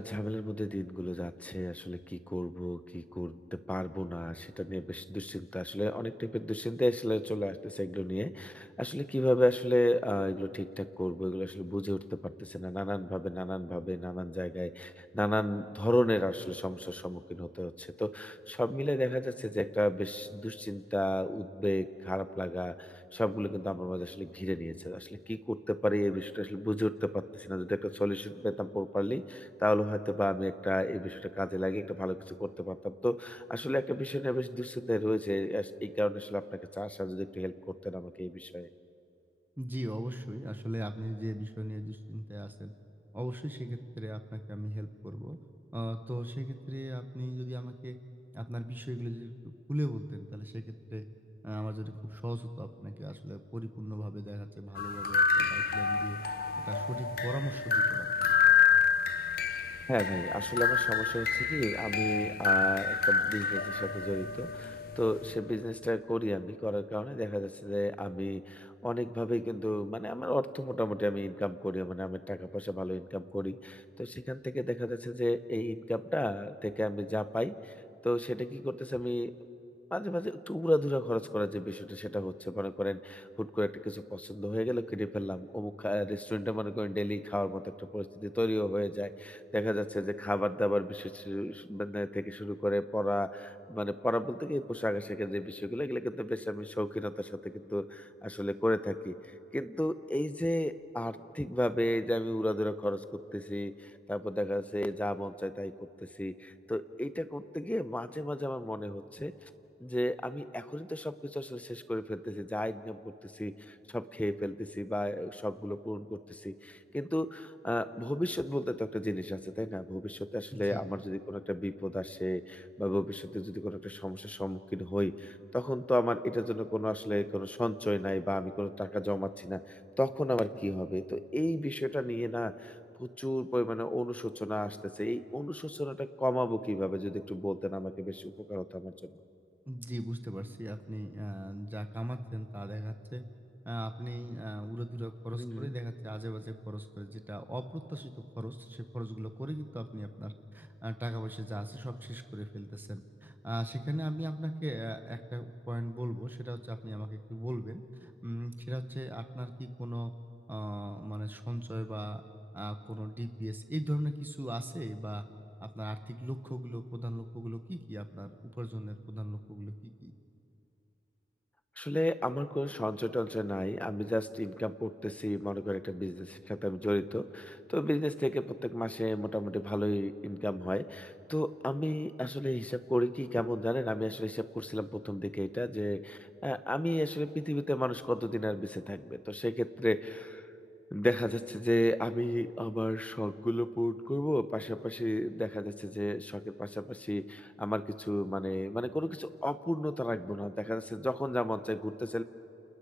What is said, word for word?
ঝামেলার মধ্যে দিনগুলো যাচ্ছে। আসলে কি করব, কি করতে পারবো না সেটা নিয়ে বেশ দুশ্চিন্তা। আসলে অনেক টাইপের দুশ্চিন্তাই আসলে চলে আসতেছে এগুলো নিয়ে। আসলে কিভাবে আসলে আ এগুলো ঠিকঠাক করব এগুলো আসলে বুঝে উঠতে পারতেছি না। নানানভাবে, নানানভাবে, নানান জায়গায়, নানান ধরনের আসলে সমস্যার সম্মুখীন হতে হচ্ছে। তো সব মিলে দেখা যাচ্ছে যে একটা বেশ দুশ্চিন্তা, উদ্বেগ, খারাপ লাগা সবগুলো কিন্তু আমার মাঝে আসলে ঘিরে নিয়েছে। আসলে কি করতে পারি এই বিষয়টা আসলে বুঝে উঠতে পারতেছি না। যদি একটা সলিউশন পেতাম প্রপারলি তাহলে হয়তোবা আমি একটা এই বিষয়টা কাজে লাগিয়ে একটা ভালো কিছু করতে পারতাম। তো আসলে একটা বিষয় নিয়ে বেশ দুশ্চিন্তায় রয়েছে। আস এই কারণে আসলে আপনার কাছে আসা যদি একটু হেল্প করতেন আমাকে এই বিষয়ে। জি, অবশ্যই। আসলে আপনি যে বিষয় নিয়ে দুশ্চিন্তায় আছেন, অবশ্যই সেক্ষেত্রে আপনাকে আমি হেল্প করব। আ তো সেক্ষেত্রে আপনি যদি আমাকে আপনার বিষয়গুলো যদি একটু খুলে বলতেন, তাহলে সেক্ষেত্রে আ আমার জন্য খুব সহজ হতো আপনাকে আসলে পরিপূর্ণভাবে দেখা যাচ্ছে ভালোভাবে একটা গাইডলাইন দিয়ে একটা সঠিক পরামর্শ দিতে পারতাম। হ্যাঁ, ভাই। আসলে আমার সমস্যা হচ্ছে কি আমি আ একটা বিজনেসের সাথে জড়িত। তো সে বিজনেসটা করি আমি। করার কারণে দেখা যাচ্ছে যে আমি অনেকভাবেই কিন্তু মানে আমার অর্থ মোটামুটি আমি ইনকাম করি। মানে আমি টাকা-পয়সা ভালো ইনকাম করি। তো সেখান থেকে দেখা যাচ্ছে যে এই ইনকামটা থেকে আমি যা পাই তো সেটা কি করতেছি আমি মাঝে, মাঝে একটু উড়াধুরা খরচ করার যে বিষয়টা সেটা হচ্ছে। মনে করেন হুট করে একটা কিছু পছন্দ হয়ে গেল কিনে ফেললাম। অমুক খা রেস্টুরেন্টে মনে করেন ডেইলি খাওয়ার মতো একটা পরিস্থিতি তৈরিও হয়ে যায়। দেখা যাচ্ছে যে খাবার-দাবার বিশেষ মানে থেকে শুরু করে পড়া, মানে পড়া বলতে কি পোশাক-আশাকের যে বিষয়গুলো এগুলো কিন্তু বেশ আমি শৌখিনতার সাথে কিন্তু আসলে করে থাকি। কিন্তু এই যে আর্থিকভাবে যে আমি উড়াধুরা খরচ করতেছি, তারপর দেখা যাচ্ছে যা মন চায় তাই করতেছি। তো এইটা করতে গিয়ে মাঝে, মাঝে আমার মনে হচ্ছে যে আমি এখনই তো সবকিছু আসলে শেষ করে ফেলতেছি। যা ইনকাম করতেছি সব খেয়ে ফেলতেছি বা শখগুলো পূরণ করতেছি। কিন্তু আ ভবিষ্যৎ বলতে তো একটা জিনিস আছে, তাই না? ভবিষ্যতে আসলে জি। আমার যদি কোনো একটা বিপদ আসে বা ভবিষ্যতে যদি কোনো একটা সমস্যার সম্মুখীন হই, তখন তো আমার এটার জন্য কোনো আসলে কোনো সঞ্চয় নাই বা আমি কোনো টাকা জমাচ্ছি না। তখন আমার কি হবে? তো এই বিষয়টা নিয়ে না প্রচুর পরিমাণে অনুশোচনা আসতেছে। এই অনুশোচনাটা কমাবো কিভাবে? যদি একটু বলতেন আমাকে বেশ উপকার হতো আমার জন্য। জি, বুঝতে পারছি। আপনি আ যা কামাচ্ছেন তা দেখাচ্ছে আ আপনি আ উড়াধুরা খরচ হুম। করে দেখাচ্ছে আজে-বাজে খরচ করে যেটা অপ্রত্যাশিত খরচ, সে খরচগুলো করে কিন্তু আপনি আপনার আ টাকা-পয়সা যা আছে সব শেষ করে ফেলতেছেন। আ সেখানে আমি আপনাকে অ্যা একটা পয়েন্ট বলব, সেটা হচ্ছে আপনি আমাকে একটু বলবেন। উম সেটা হচ্ছে আপনার কি কোনো আ মানে সঞ্চয় বা আ কোনো ডিপিএস এই ধরনের কিছু আছে? বা আপনার আর্থিক লক্ষ্যগুলো, প্রধান লক্ষ্যগুলো কি, কি? আপনার উপার্জনের প্রধান লক্ষ্যগুলো কি, কি? আসলে আমার কোনো সঞ্চয়-টঞ্চয় নাই। আমি জাস্ট ইনকাম করতেছি। মনে করেন একটা বিজনেসের সাথে আমি জড়িত। তো বিজনেস থেকে প্রত্যেক মাসে মোটামুটি ভালোই ইনকাম হয়। তো আমি আসলে হিসাব করি কি কেমন জানেন? আমি আসলে হিসাব করছিলাম প্রথম দিকে এটা যে, আ আমি আসলে পৃথিবীতে মানুষ কতদিন আর বেঁচে থাকবে? তো সেক্ষেত্রে দেখা যাচ্ছে যে আমি আমার শখগুলো পূরণ করব। পাশাপাশি দেখা যাচ্ছে যে শখের পাশাপাশি আমার কিছু মানে, মানে কোন কিছু অপূর্ণতা রাখবো না। দেখা যাচ্ছে যখন যা মন চায় ঘুরতে চাইলে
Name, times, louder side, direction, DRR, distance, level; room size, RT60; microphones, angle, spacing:
voice 1, 0.0-38.7 59.9-77.7 78.0-79.3 79.9-99.1 99.5-105.7 106.2-109.3 109.8-138.9 145.3-145.7 171.8-190.5 190.9-202.2, left 1 dB, 10° left, 12 dB, 0.6 m, -33 dB
voice 2, 39.6-42.7 43.1-45.4 45.7-48.0 48.3-51.0 51.4-56.2 56.6-58.3 120.5-120.8 139.7-143.2 143.7-160.1 160.5-162.2 162.5-165.2 165.6-168.3 168.6-170.1, equal, 10° right, 8 dB, 1.0 m, -38 dB
sound 1, 54.8-65.5, left 6 dB, 55° left, 0.8 m, -28 dB
29.5 x 28.0 x 5.0 m, 2.9 s
head